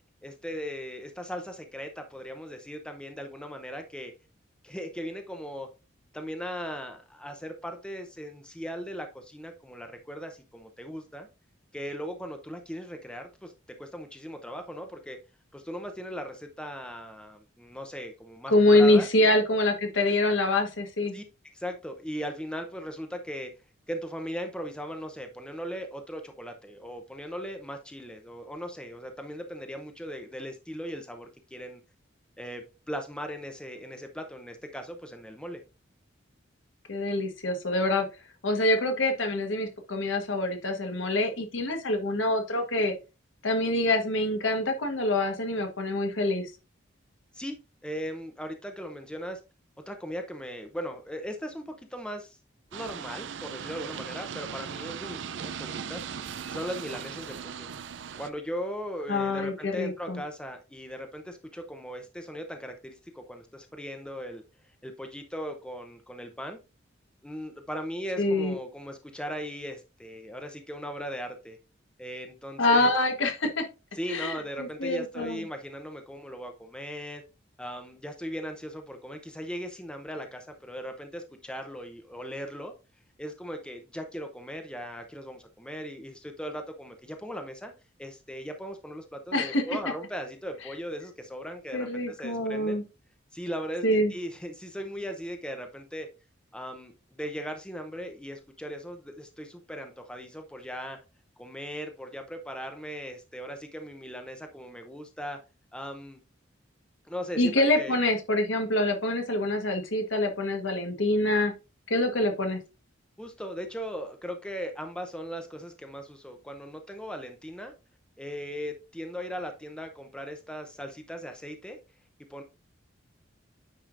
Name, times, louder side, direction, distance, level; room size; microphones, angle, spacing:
voice 1, 0.2-4.1 4.6-5.7 6.1-11.3 11.7-13.5 13.8-15.2 15.5-19.1 21.1-21.2 21.5-23.5 23.9-31.8 32.4-35.6 47.3-47.6 47.8-49.4 49.9-52.4 52.7-57.7 58.2-64.4 64.8-66.6 67.2-71.6 72.0-72.9 73.9-77.2 77.6-82.7 83.2-87.7 88.0-92.8 93.3-93.9 94.1-96.1 96.5-101.0 101.4-105.4 105.7-106.2 107.1-108.0 113.2-117.7 118.2-121.8 122.3-122.4, equal, 5° left, 0.7 m, -38 dB
voice 2, 18.5-21.1 36.9-38.0 38.4-42.9 43.4-46.5 59.1-60.2 68.2-68.5 72.6-73.6 74.1-75.4 89.3-89.6 91.7-92.8 93.8-94.1 107.4-111.5 111.9-112.6, left 1 dB, 80° left, 1.3 m, -25 dB
sound 1, 52.7-58.3, right 7 dB, 70° right, 0.5 m, -38 dB
8.9 x 4.9 x 2.5 m
head